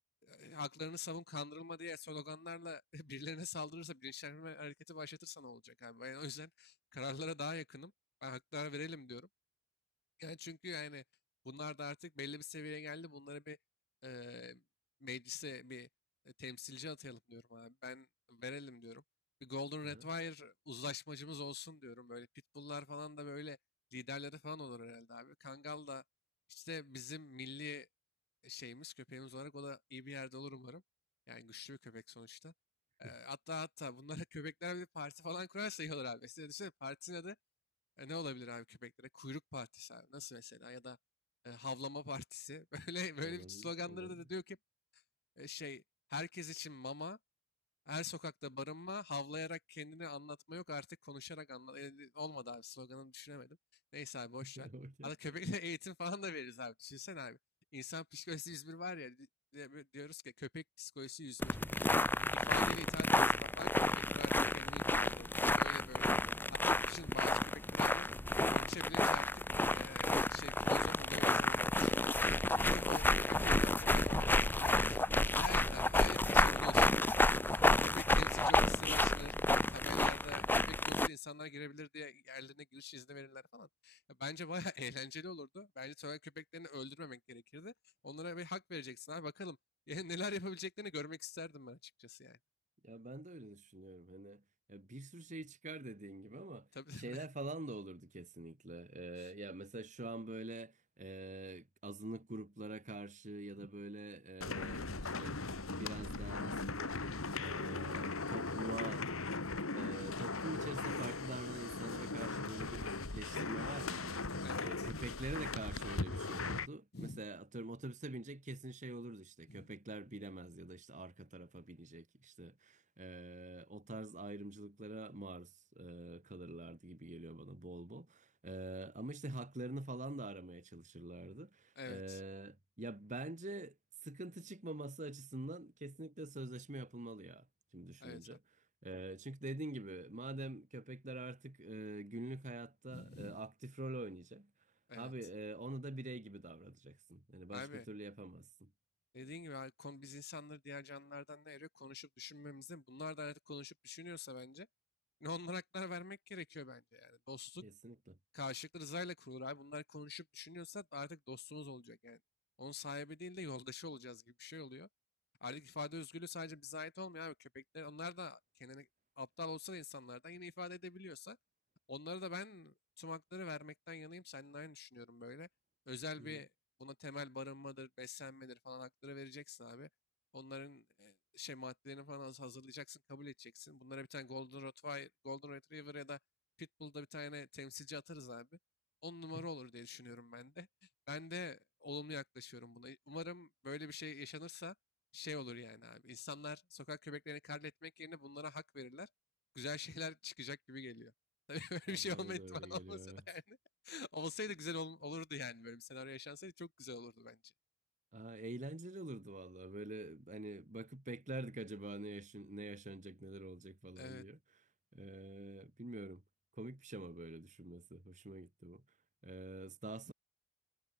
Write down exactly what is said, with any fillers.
e, haklarını savun, kandırılma diye sloganlarla birilerine saldırırsa, bilinçlenme hareketi başlatırsa ne olacak abi? Ben o yüzden kararlara daha yakınım. Ben haklar verelim diyorum. Yani çünkü yani bunlar da artık belli bir seviyeye geldi. Bunları bir e, meclise bir e, temsilci atayalım diyorum abi. Ben verelim diyorum. Bir Golden Evet. Retriever uzlaşmacımız olsun diyorum. Böyle pitbulllar falan da böyle liderleri falan olur herhalde abi. Kangal da işte bizim milli şeyimiz, köpeğimiz olarak o da iyi bir yerde olur umarım. Yani güçlü bir köpek sonuçta. Ee, hatta hatta bunlara köpekler bir parti falan kurarsa iyi olur abi. Mesela düşünsene, partinin adı e, ne olabilir abi köpeklere? Kuyruk partisi abi. Nasıl mesela? Ya da e, havlama partisi. Böyle böyle bir Olabilir, sloganları da olabilir. diyor ki e, şey, herkes için mama, her sokakta barınma, havlayarak kendini anlatma yok, artık konuşarak anlat. E, olmadı abi, sloganını düşünemedim. Neyse abi, boş ver. Okey. Hatta köpekle eğitim falan da veririz abi. Düşünsene abi. İnsan psikolojisi yüz bir var ya, di- di- diyoruz ki köpek psikolojisi yüz bir. İfadeyle ithal ediyoruz. Bak köpekler artık kendini ifade ediyor. Böyle böyle. Hatta düşün, bazı köpekler abi konuşabiliyorsa artık e, şey, filozofun insanlar girebilir diye yerlerine giriş izni verirler falan. Ya bence bayağı eğlenceli olurdu. Bence sokak köpeklerini öldürmemek gerekirdi. Onlara bir hak vereceksin abi, bakalım. Yani neler yapabileceklerini görmek isterdim ben açıkçası yani. Ya ben de öyle düşünüyorum. Hani ya bir sürü şey çıkar dediğin gibi ama Tabii. şeyler falan da olurdu kesinlikle. Ee, ya mesela şu an böyle e, azınlık gruplara karşı ya da böyle e, biraz daha topluma e, toplum içerisinde farklı davranan insanlara karşı böyle bir eşitleştirme var. Evet. Köpeklere de karşı öyle bir şey oldu. Mesela atıyorum otobüse binecek, kesin şey olurdu işte, köpekler binemez ya da işte arka tarafa binecek, işte eee, o tarz ayrımcılıklara maruz eee, kalırlardı gibi geliyor bana bol bol. Eee, ama işte haklarını falan da aramaya çalışırlardı. Evet. Eee, ya bence sıkıntı çıkmaması açısından kesinlikle sözleşme yapılmalı ya, şimdi Evet düşününce. abi. Eee, çünkü dediğin gibi madem köpekler artık eee, günlük hayatta eee, aktif rol oynayacak. Abi Evet. e, onu da birey gibi davranacaksın. Yani başka Abi türlü yapamazsın. dediğin gibi abi, konu, biz insanları diğer canlılardan ne ayırıyor? Konuşup düşünmemizin. Bunlar da artık konuşup düşünüyorsa bence ne onlara haklar vermek gerekiyor bence yani. Dostluk Kesinlikle. karşılıklı rızayla kurulur abi. Bunlar konuşup düşünüyorsa artık dostumuz olacak yani. Onun sahibi değil de yoldaşı olacağız gibi bir şey oluyor. Artık ifade özgürlüğü sadece bize ait olmuyor abi. Köpekler, onlar da kendini aptal olsa da insanlardan yine ifade edebiliyorsa onlara da ben tüm hakları vermekten yanayım. Seninle aynı düşünüyorum böyle. Hı Özel hı. bir, buna temel barınmadır, beslenmedir falan hakları vereceksin abi. Onların e, şey maddelerini falan haz- hazırlayacaksın, kabul edeceksin. Bunlara bir tane Golden Retriever, Golden Retriever ya da Pitbull'da bir tane temsilci atarız abi. On numara olur diye düşünüyorum ben de. Ben de olumlu yaklaşıyorum buna. Umarım böyle bir şey yaşanırsa şey olur yani abi. İnsanlar sokak köpeklerini katletmek yerine bunlara hak verirler. Güzel şeyler çıkacak gibi geliyor. Tabii böyle bir Ya şey olma bana da öyle ihtimali geliyor, olmasa da evet. yani. Olsaydı güzel ol- olurdu yani. Böyle bir senaryo yaşansaydı çok güzel olurdu bence. Aa, eğlenceli olurdu vallahi. Böyle hani bakıp beklerdik acaba ne yaşan ne yaşanacak, neler olacak falan Evet. diye. Ee, bilmiyorum. Komik bir şey ama böyle düşünmesi. Hoşuma gitti bu. Ee, daha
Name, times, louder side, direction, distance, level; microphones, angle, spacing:
voice 1, 0.2-7.9 8.2-9.3 10.2-11.0 11.5-13.6 14.0-14.6 15.0-15.9 16.3-19.0 19.4-22.3 22.5-23.6 23.9-26.0 26.5-27.9 28.4-30.8 31.3-32.5 33.0-37.4 38.0-41.0 41.4-44.6 45.4-45.8 46.1-47.2 47.9-53.6 53.9-54.7 55.0-57.4 57.7-59.3 59.5-61.6 62.3-66.2 66.5-68.1 68.5-69.3 69.7-75.0 75.3-87.7 88.0-89.6 89.9-92.4 96.8-97.2 99.2-99.3 103.6-103.7 113.8-114.1 114.4-114.9 116.9-117.2 119.5-119.7 131.8-132.2 138.0-138.4 142.9-143.4 144.9-145.1 147.5-147.9 149.1-154.7 155.2-157.6 158.3-162.2 162.6-164.9 165.4-168.9 169.2-171.4 171.9-175.5 175.9-176.5 176.8-179.9 180.3-186.2 186.6-188.5 189.0-190.7 191.1-194.7 195.1-199.1 199.6-201.1 201.5-203.6 203.9-207.5 214.0-214.2 220.1-220.2, left 4 dB, 50° left, 1.9 m, -45 dB
voice 2, 43.2-44.1 54.4-55.1 76.5-76.6 92.8-94.4 94.7-96.7 96.9-105.4 105.8-107.0 107.3-109.0 109.7-133.8 134.0-137.5 137.7-138.4 138.8-144.5 144.9-148.7 157.6-158.2 176.2-176.4 189.3-189.5 201.9-203.2 208.1-214.4 214.9-216.2 216.6-218.8 219.2-220.1, right 2 dB, 35° right, 1.7 m, -46 dB
sound 1, 61.4-81.1, left 2 dB, 10° left, 0.8 m, -31 dB
sound 2, 104.4-116.7, left 3 dB, 85° left, 2.3 m, -39 dB
head